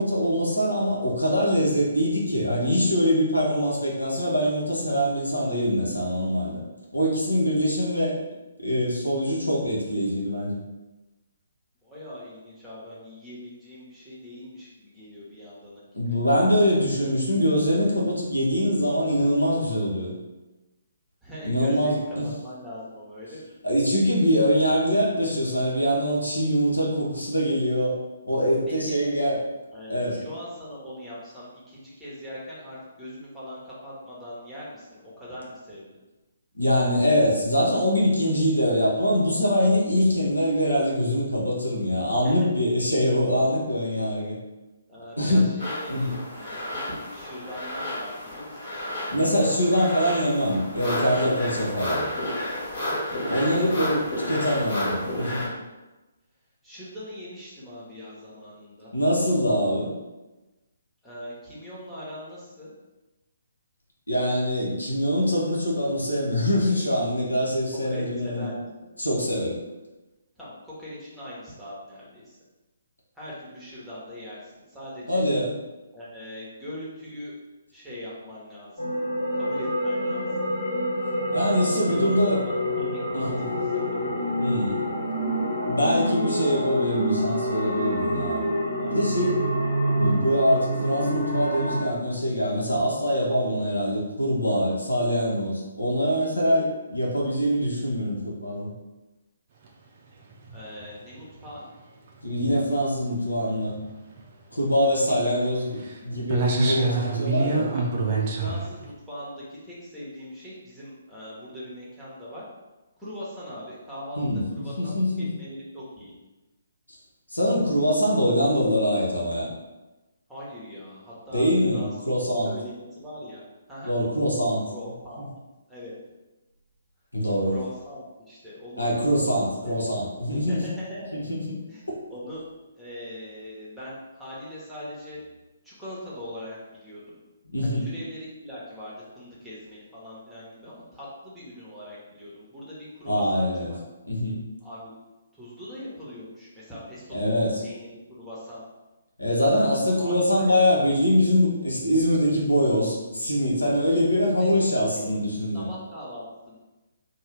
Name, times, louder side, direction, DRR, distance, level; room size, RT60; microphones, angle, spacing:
voice 1, 0.0-6.6 6.9-8.2 8.6-10.6 15.9-20.1 21.4-22.2 23.6-28.0 28.2-29.4 29.9-30.2 36.5-44.4 45.2-45.5 45.9-46.1 49.1-52.0 53.3-55.5 58.9-59.9 64.1-68.5 69.0-69.6 75.1-75.5 81.3-82.4 83.1-83.4 84.4-84.8 85.7-88.5 88.9-89.5 90.0-98.7 102.2-103.7 104.5-105.8 106.0-106.9 107.2-107.7 114.2-115.3 117.3-119.5 121.3-122.5 123.9-124.7 127.1-127.6 128.8-130.6 131.1-131.6 137.5-137.9 143.1-143.7 144.1-144.4 147.1-147.6 149.2-155.7, equal, 85° left, -4 dB, 0.8 m, -23 dB
voice 2, 11.8-15.8 21.2-23.5 28.4-29.0 29.7-35.9 42.2-42.6 44.9-49.2 53.2-53.8 54.1-54.7 56.6-58.9 61.0-62.7 67.8-68.9 70.4-72.4 73.1-75.2 75.9-77.3 77.7-78.8 79.3-80.3 81.8-82.2 82.8-84.3 88.8-89.0 100.5-101.7 105.0-105.3 106.6-107.9 108.4-112.4 113.0-114.2 114.5-116.1 120.3-121.5 121.7-121.9 122.4-123.4 123.7-123.9 124.7-125.4 125.7-125.9 127.5-128.9 129.6-130.0 130.3-131.2 131.7-132.4 132.8-135.2 135.6-137.2 137.6-143.8 144.6-144.9 145.3-147.3 147.6-148.6 150.0-150.7 154.4-154.6 154.9-156.6, equal, 5° right, -9 dB, 0.9 m, -41 dB
sound 1, 45.6-55.5, left 1 dB, 45° left, 1.1 m, -32 dB
sound 2, 78.8-91.8, equal, 65° left, 1.3 m, -27 dB
sound 3, 100.3-100.8 101.2-101.5 102.1-102.7 103.6-103.9 104.2-104.3 104.5-104.6 104.8-105.2 105.8-105.9 106.2-108.9, right 3 dB, 35° right, 0.5 m, -27 dB
2.7 x 2.2 x 3.3 m, 1.1 s
figure-of-eight pair, 135°, 0 cm